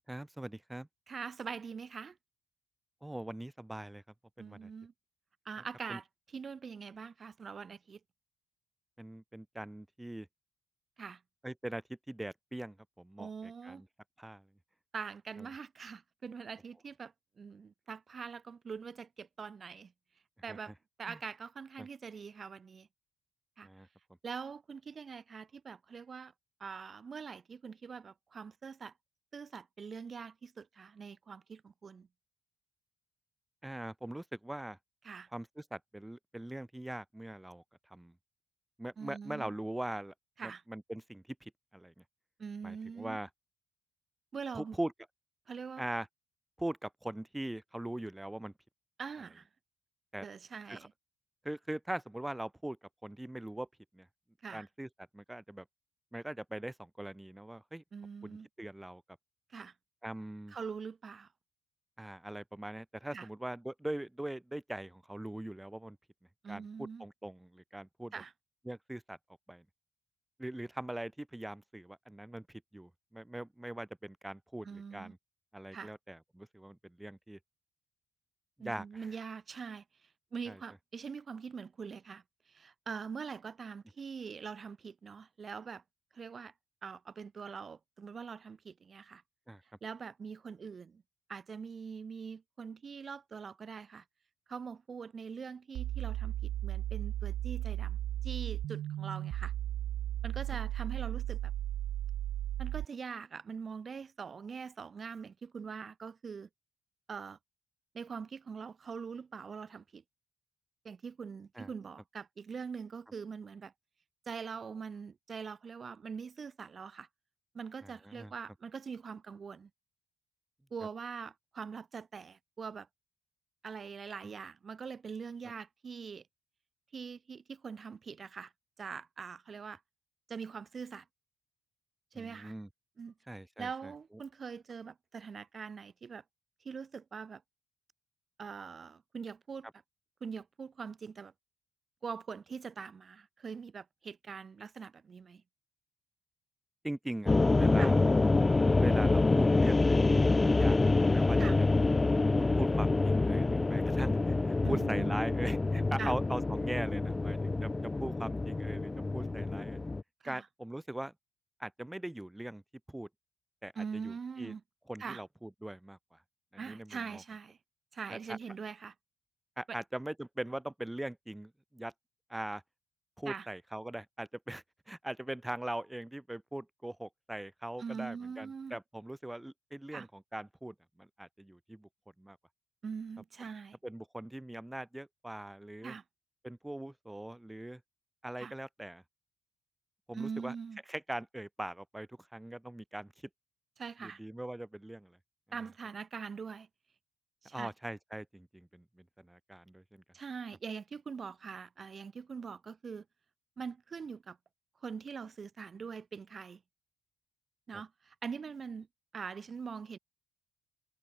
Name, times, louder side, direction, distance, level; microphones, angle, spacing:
voice 1, 0.1-0.9 3.0-4.0 4.4-4.7 5.9-6.0 9.0-10.3 11.4-13.9 14.2-14.4 20.5-20.6 21.1-21.2 21.8-21.9 23.6-23.9 33.6-34.8 35.3-37.6 37.9-38.1 38.8-40.1 40.4-41.9 42.6-43.3 44.5-44.9 45.8-46.1 46.6-48.5 50.1-50.3 50.7-50.8 51.4-52.8 53.0-53.7 53.9-54.1 54.5-55.6 56.1-57.8 58.2-59.0 60.0-60.5 62.0-66.0 66.5-68.1 68.7-69.2 69.5-69.6 70.4-75.2 75.5-77.4 78.6-79.1 80.5-80.6 89.5-89.6 111.6-111.7 117.8-118.3 132.1-132.7 133.3-133.9 146.8-148.1 148.8-151.4 151.7-151.8 152.4-159.8 160.2-161.1 161.6-162.6 162.9-163.1 163.6-164.5 164.9-166.2 166.5-167.2 168.1-168.4 169.6-171.9 172.3-172.6 173.2-181.9 182.2-182.4 183.8-185.9 186.4-187.8 188.2-189.0 190.1-190.5 190.9-193.1 194.0-195.2 197.5-200.0 207.7-207.8, right 1 dB, 10° right, 5.7 m, -41 dB
voice 2, 1.1-2.2 4.4-4.9 5.4-6.0 6.3-8.0 11.0-11.2 13.2-13.8 14.9-19.9 20.4-20.7 21.0-22.9 23.6-23.7 24.2-26.3 26.6-28.9 29.3-32.1 35.0-35.3 39.0-39.5 40.4-40.6 42.4-43.2 44.3-44.8 45.5-45.8 49.0-49.5 50.2-50.9 54.4-54.7 57.9-58.5 59.5-59.7 60.5-61.3 63.1-63.3 66.4-67.1 68.1-68.3 74.6-75.1 75.7-75.9 78.6-85.8 86.1-86.5 86.8-89.2 89.8-91.0 91.3-94.0 94.5-98.0 98.2-99.5 100.2-101.5 102.6-106.5 107.1-107.4 107.9-110.0 110.8-113.7 114.3-117.1 117.5-119.7 120.7-122.9 123.6-126.2 126.9-128.5 128.8-129.8 130.3-131.0 132.1-132.5 133.0-133.1 133.6-136.2 136.6-137.4 138.4-139.7 140.2-141.3 142.0-145.4 147.8-147.9 151.4-151.6 154.6-155.1 156.0-156.1 160.2-160.5 163.8-164.6 165.0-165.2 166.6-167.6 167.9-168.9 169.7-169.8 173.3-173.5 177.8-178.8 179.9-180.1 182.8-183.8 185.8-186.0 188.4-188.5 190.1-190.8 193.8-194.2 195.5-196.7 197.4-197.7 200.1-203.0 203.6-204.4 204.8-206.6 207.7-208.9 209.1-210.0, right 6 dB, 40° right, 5.9 m, -43 dB
sound 1, 95.7-102.8, right 13 dB, 80° right, 0.5 m, -35 dB
sound 2, 147.3-160.0, left 3 dB, 20° left, 1.3 m, -27 dB
cardioid pair, 90°, 0 cm